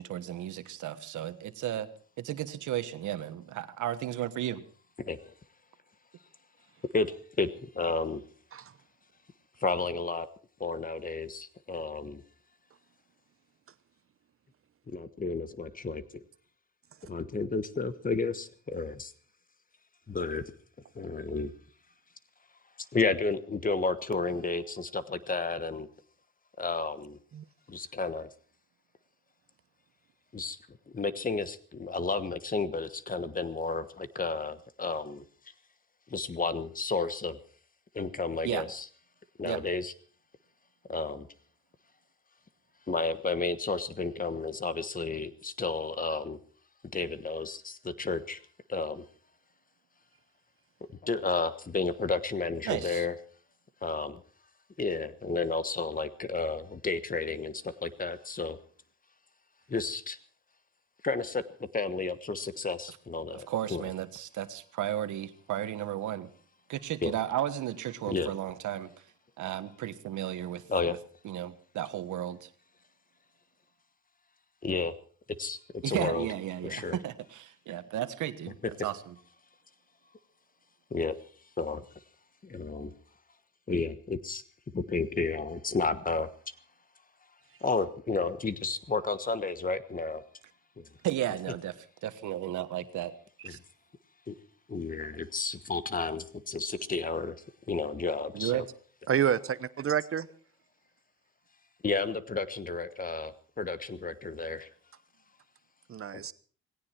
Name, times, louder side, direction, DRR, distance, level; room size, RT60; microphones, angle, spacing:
voice 1, 0.0-1.9 2.2-4.6 38.4-38.6 39.4-39.6 52.6-53.1 63.3-66.3 66.7-68.9 69.4-70.6 71.2-72.5 75.8-78.6 78.8-79.0 91.0-91.7 92.0-93.1 93.5-93.6 98.3-98.6, right 12 dB, 80° right, 12 dB, 1.5 m, -34 dB
voice 2, 6.9-8.2 9.6-10.3 10.6-12.2 14.9-16.2 17.1-19.1 20.1-20.4 20.9-21.5 22.9-25.9 26.6-27.2 27.7-28.3 30.3-30.6 30.9-35.2 36.1-37.4 37.9-38.9 39.4-39.9 40.9-41.3 42.9-46.4 46.9-48.4 48.7-49.0 51.0-53.1 53.8-54.2 54.8-58.6 59.7-60.2 61.0-63.8 67.0-67.1 68.1-68.3 70.7-71.0 74.6-75.0 75.4-76.3 76.6-77.0 80.9-81.1 81.6-81.8 82.4-82.9 83.7-84.4 84.7-86.3 87.6-90.2 90.8-90.9 93.4-93.6 94.3-94.4 94.7-97.4 97.7-98.6 101.8-104.7, left 4 dB, 30° left, 14 dB, 1.3 m, -32 dB
voice 3, 99.1-100.3 105.9-106.3, right 9 dB, 45° right, 16 dB, 0.9 m, -28 dB
19.0 x 17.0 x 4.5 m, 0.42 s
cardioid pair, 90°, 30 cm